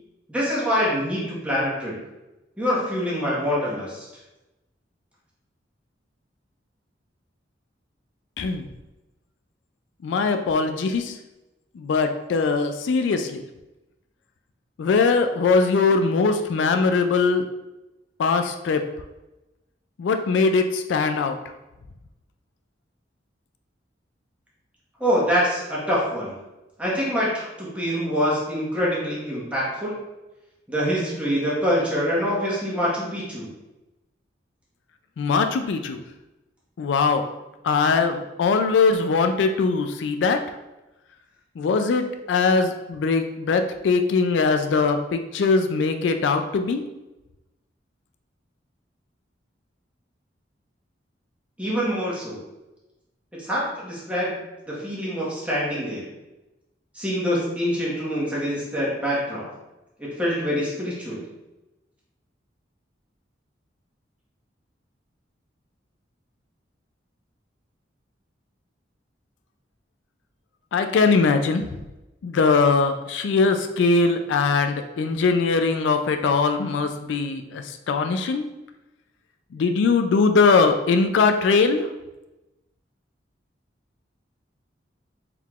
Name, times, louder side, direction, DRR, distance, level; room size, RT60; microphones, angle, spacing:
voice 1, 0.3-1.9 2.6-4.0 25.0-26.3 26.8-29.9 30.7-33.5 51.6-52.4 53.4-54.3 54.7-56.0 56.9-59.5 60.0-61.2, equal, 5° right, -6 dB, 1.2 m, -25 dB
voice 2, 10.0-11.2 11.8-13.4 14.8-17.4 18.2-18.8 20.0-21.4 35.2-36.0 36.8-37.2 37.6-40.4 41.6-46.8 70.7-71.7 72.2-78.5 79.5-81.9, left 4 dB, 75° left, 7 dB, 0.3 m, -21 dB
4.5 x 3.7 x 2.4 m, 1.0 s
head